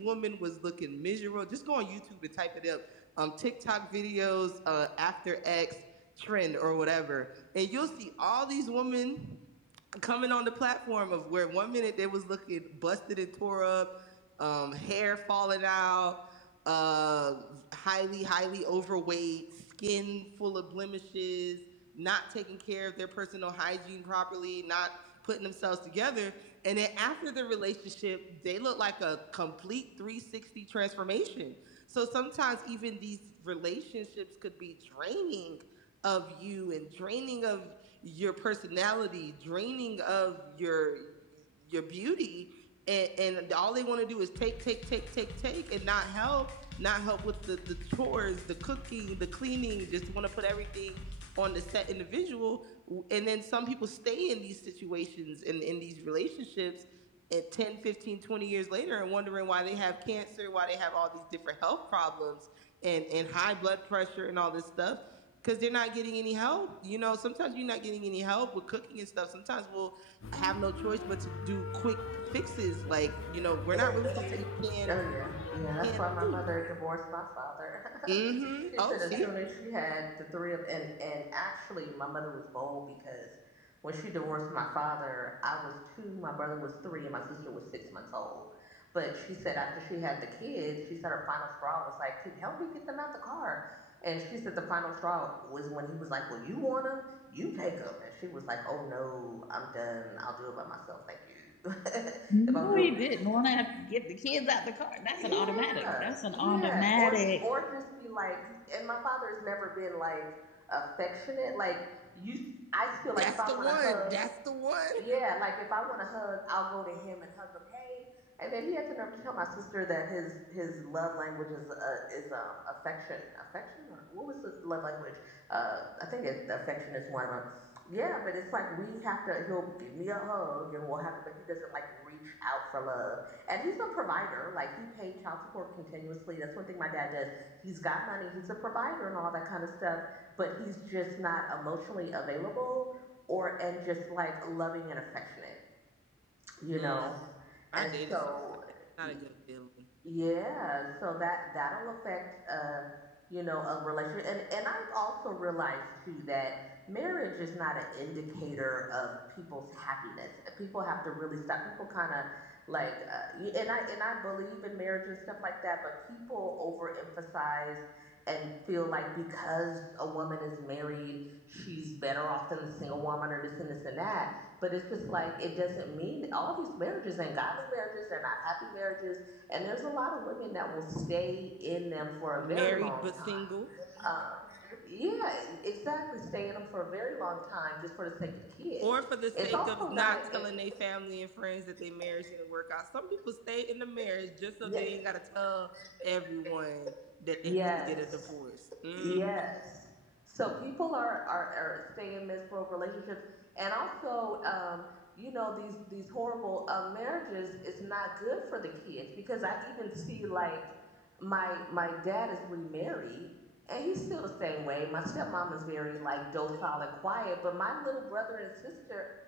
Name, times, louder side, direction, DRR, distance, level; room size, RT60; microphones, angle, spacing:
voice 1, 0.0-2.8 3.2-5.8 6.2-7.3 7.5-9.4 9.9-13.9 14.4-21.6 21.9-24.9 25.2-26.3 26.6-31.5 31.9-35.6 36.0-37.7 38.0-41.4 41.7-42.5 42.9-46.5 46.8-51.0 51.4-52.6 52.9-56.7 57.3-62.4 62.8-65.0 65.4-72.0 72.3-74.1 74.3-75.0 75.8-76.4 78.1-79.3 113.2-115.1 146.8-147.1 147.7-148.1 149.0-149.7 182.4-183.7 188.8-195.7 196.0-196.9 197.2-197.5 197.9-198.6 198.8-199.2, right 7 dB, 65° right, 15 dB, 0.3 m, -34 dB
sound 1, 44.4-51.9, left 1 dB, 60° left, 1.5 m, -44 dB
sound 2, 70.2-76.6, left 3 dB, 85° left, 0.7 m, -40 dB
voice 2, 73.7-74.3 74.8-78.1 78.7-80.0 80.3-83.3 83.8-87.6 87.9-93.6 94.0-97.0 97.3-103.1 105.1-107.2 107.4-110.2 110.7-111.8 112.1-112.4 112.7-114.2 115.0-118.0 118.4-127.4 127.9-142.9 143.3-145.6 146.6-148.6 149.0-149.2 150.0-152.8 153.3-156.5 156.9-159.1 159.4-160.3 160.6-165.8 166.1-171.2 171.5-174.3 174.6-183.4 183.7-188.3 188.6-188.9 189.3-190.4 194.6-194.8 197.4-198.2 199.0-199.9 200.3-203.2 203.5-204.8 205.2-210.6 211.2-213.3 213.7-219.0, right 1 dB, 15° right, 2 dB, 1.5 m, -37 dB
voice 3, 102.3-107.4, left 4 dB, 35° left, 12 dB, 0.4 m, -30 dB
16.0 x 5.7 x 5.3 m, 1.2 s
head